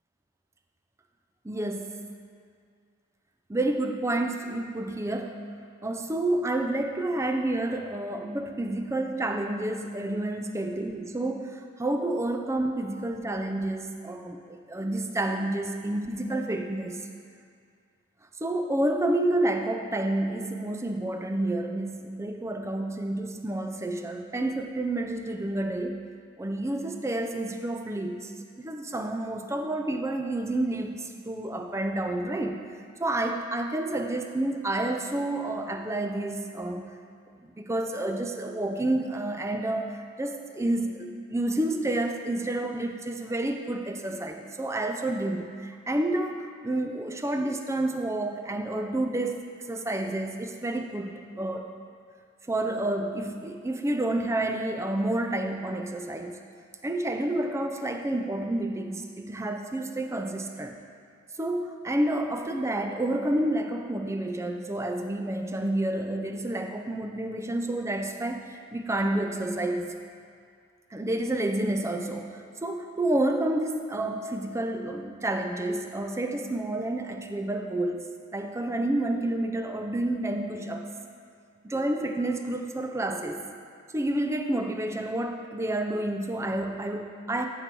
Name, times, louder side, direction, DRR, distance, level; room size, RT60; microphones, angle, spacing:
voice 1, 1.4-2.0 3.5-5.5 5.8-17.0 18.4-26.0 26.4-28.3 28.6-32.7 33.0-36.9 37.6-49.4 49.7-51.7 52.5-56.4 56.8-60.8 61.4-70.0 70.9-78.1 78.3-80.9 81.6-83.5 83.9-87.5, right 1 dB, 15° right, 4 dB, 0.5 m, -29 dB
13.0 x 4.4 x 4.6 m, 2.2 s
head